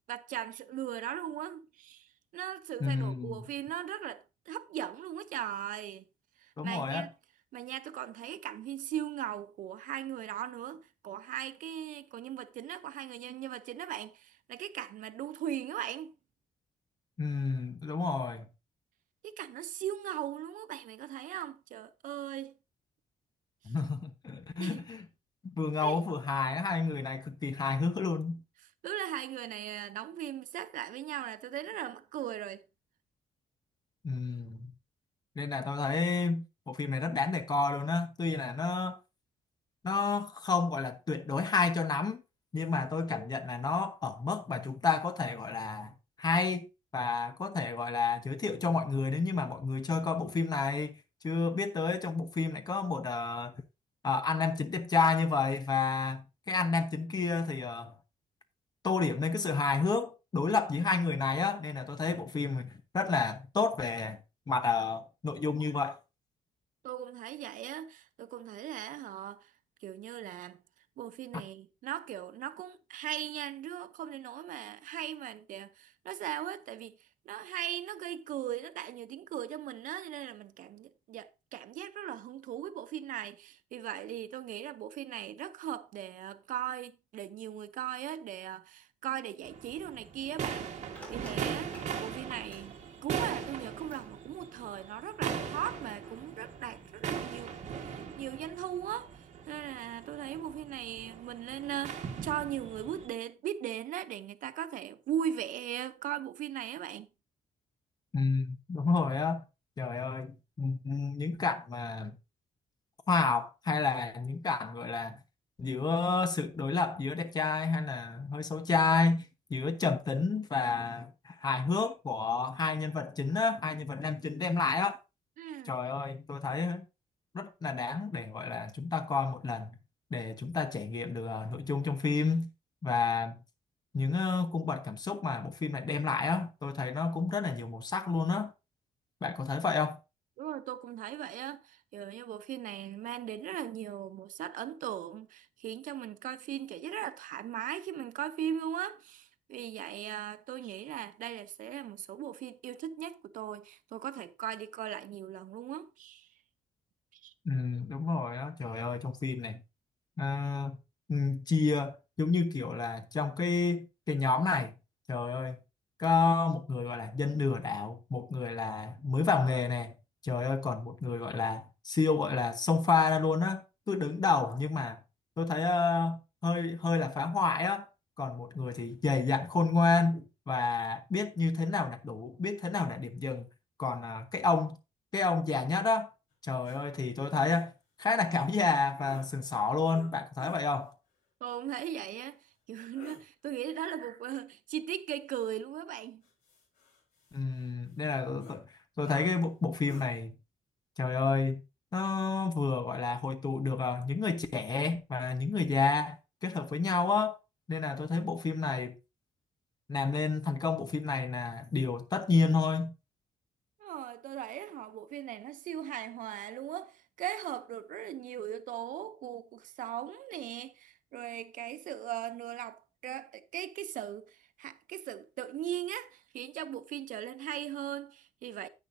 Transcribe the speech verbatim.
và tràn sự lừa đó luôn á. Nó sự thay đổi của Ừm, phim nó rất là hấp dẫn luôn á trời. đúng mà rồi nha á. mà nha tôi còn thấy cái cảnh phim siêu ngầu của hai người đó nữa, của hai cái của nhân vật chính đó, của hai người nhân, nhân vật chính đó bạn, là cái cảnh mà đu thuyền đó bạn. Ừm, đúng rồi. Cái cảnh nó siêu ngầu luôn á bạn, mày có thấy không trời ơi. Vừa ngầu vừa hài á, hai người này cực kỳ hài hước luôn. Lúc là hai người này à, đóng phim sát lại với nhau là tôi thấy rất là mắc cười rồi. Ừm, nên là tôi thấy bộ phim này rất đáng để coi luôn á, tuy là nó nó không gọi là tuyệt đối hay cho lắm, nhưng mà tôi cảm nhận là nó ở mức mà chúng ta có thể gọi là hay và có thể gọi là giới thiệu cho mọi người nếu như mà mọi người chơi coi bộ phim này. Chưa biết tới trong bộ phim lại có một ờ, ờ, anh nam chính đẹp trai như vậy, và cái anh nam chính kia thì ờ, tô điểm lên cái sự hài hước đối lập giữa hai người này á, nên là tôi thấy bộ phim rất là tốt về mặt ờ, nội dung như vậy. Tôi cũng thấy vậy á. Tôi cũng thấy là họ kiểu như là bộ phim này nó kiểu nó cũng hay nha, chứ không đến nỗi mà hay mà để nó sao hết. Tại vì nó hay, nó gây cười, nó tạo nhiều tiếng cười cho mình á, cho nên là mình cảm dạ- cảm giác rất là hứng thú với bộ phim này. Vì vậy thì tôi nghĩ là bộ phim này rất hợp để ờ, coi, để nhiều người coi á, để ờ, coi để giải trí đồ này kia á bạn. Vì thế á, bộ phim này cũng là tôi nhớ không lầm mà cũng một thời nó rất là hot, mà cũng rất đạt rất là nhiều nhiều doanh thu á. Nên là tôi thấy bộ phim này mình nên ờ, cho nhiều người biết đến biết đến á, để người ta có thể vui vẻ coi bộ phim này á bạn. Ừ, đúng rồi á. Trời ơi, ừ, ừ, những cảnh mà khoa học hay là những cảnh gọi là giữa sự đối lập giữa đẹp trai hay là hơi xấu trai, giữa trầm tính và hài hước của hai nhân vật chính á, hai nhân vật nam chính đem lại á, Ừ. trời ơi tôi thấy rất là đáng để gọi là chúng ta coi một lần, để chúng ta trải nghiệm được ờ, nội dung trong phim và những ờ, cung bậc cảm xúc mà bộ phim này đem lại á, tôi thấy nó cũng rất là nhiều màu sắc luôn á. Bạn có thấy vậy không? Đúng rồi, tôi cũng thấy vậy á. Kiểu như bộ phim này mang đến rất là nhiều màu sắc ấn tượng, khiến cho mình coi phim cảm giác rất là thoải mái khi mình coi phim luôn á. Vì vậy à, tôi nghĩ là đây là sẽ là một số bộ phim yêu thích nhất của tôi. Tôi có thể coi đi coi lại nhiều lần luôn á. Ừ, đúng rồi á. Trời ơi trong phim này à, ừ, chia giống như kiểu là trong cái cái nhóm này, trời ơi, có một người gọi là dân lừa đảo, một người là mới vào nghề này, trời ơi, còn một người gọi là siêu gọi là xông pha ra luôn á, cứ đứng đầu nhưng mà tôi thấy ờ, hơi hơi là phá hoại á, còn một người thì dày dặn khôn ngoan và biết như thế nào là đủ, biết thế nào là điểm dừng. Còn à, cái ông cái ông già nhất á, trời ơi thì tôi thấy á, khá là cáo già và sừng sỏ luôn. Bạn có thấy vậy không? Tôi cũng thấy vậy á. Kiểu nó- tôi nghĩ đó là một ờ, chi tiết gây cười luôn á bạn. Ừm, nên là tôi, tôi, tôi thấy cái bộ, bộ phim này, trời ơi, nó vừa gọi là hội tụ được ờ, những người trẻ và những người già kết hợp với nhau á, nên là tôi thấy bộ phim này làm nên thành công bộ phim này là điều tất nhiên thôi. Rồi, tôi thấy họ bộ phim này nó siêu hài hòa luôn á, kết hợp được rất là nhiều yếu tố của cuộc sống nè, rồi cái sự ờ, nửa lọc ra- cái cái sự hạ- cái sự tự nhiên á, khiến cho bộ phim trở nên hay hơn. Vì vậy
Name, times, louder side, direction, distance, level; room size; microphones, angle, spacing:
voice 1, 0.1-6.0 6.4-7.1 7.5-16.1 19.4-22.5 23.6-23.7 24.6-24.9 25.8-26.0 28.8-32.6 66.8-69.5 69.8-70.6 71.0-76.9 77.3-90.7 91.1-92.7 93.0-107.1 125.4-125.7 140.4-156.3 157.2-157.3 191.4-196.2 213.8-228.7, right 11 dB, 90° right, 0.7 m, -39 dB
voice 2, 2.8-3.4 6.6-7.1 17.2-18.5 23.7-25.0 25.4-28.4 34.0-34.7 35.4-39.0 39.8-42.2 42.5-46.6 46.9-51.0 51.2-53.5 54.0-57.9 58.8-64.2 64.5-66.0 71.3-71.4 108.1-109.4 109.8-112.2 113.1-115.2 115.6-125.0 125.7-126.8 127.3-129.8 130.1-132.5 132.8-133.4 133.9-138.5 139.2-140.0 157.4-159.6 160.2-160.8 161.1-164.7 165.1-165.6 166.0-169.9 170.2-175.0 175.4-177.9 178.2-183.5 183.8-184.8 185.1-186.1 186.4-187.7 188.0-190.9 197.3-198.6 199.0-200.3 201.0-201.6 201.9-206.2 206.4-207.4 207.7-208.9 209.9-212.9, left 4 dB, 30° left, 1.0 m, -30 dB
sound 1, 89.4-103.1, right 7 dB, 60° right, 1.5 m, -40 dB
sound 2, 90.9-99.0, equal, 10° left, 3.4 m, -56 dB
sound 3, 186.6-186.8 187.5-187.7 188.7-189.3 189.9-190.1 190.4-190.6 192.8-193.2 196.2-197.6 197.9-198.0 198.4-198.6 199.0-199.3 199.9-200.1, left 5 dB, 85° left, 3.9 m, -49 dB
10.5 x 9.0 x 2.6 m
cardioid pair, 150°, 13 cm